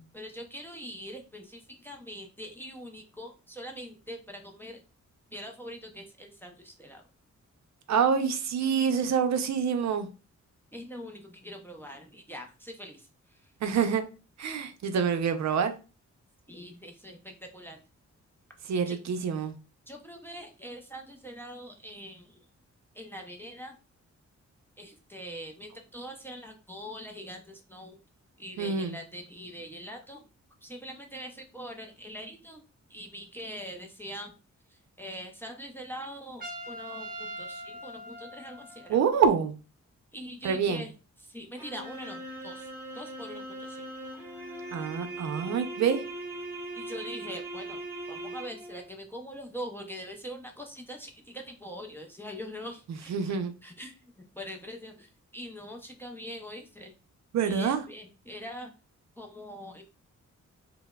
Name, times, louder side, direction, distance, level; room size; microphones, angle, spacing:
voice 1, 0.1-4.8 5.3-7.0 10.7-13.5 16.5-17.8 18.9-19.0 19.9-22.4 22.9-23.7 24.8-28.0 28.4-30.2 30.6-32.6 32.9-34.3 34.7-39.0 40.1-40.9 41.2-43.9 46.7-47.8 48.1-53.4 53.6-56.9 57.4-58.7 59.2-59.8, equal, 10° left, 0.4 m, -43 dB
voice 2, 7.9-10.1 13.6-14.0 14.4-15.7 18.7-19.5 28.6-29.0 38.9-39.5 40.4-40.8 44.7-46.0 53.1-53.5 57.3-57.8, right 6 dB, 65° right, 0.5 m, -26 dB
Trumpet, 36.4-39.1, right 1 dB, 30° right, 0.8 m, -42 dB
sound 1, 41.6-48.8, right 1 dB, 10° right, 1.6 m, -40 dB
4.3 x 2.0 x 2.2 m
wide cardioid pair, 125°, 30 cm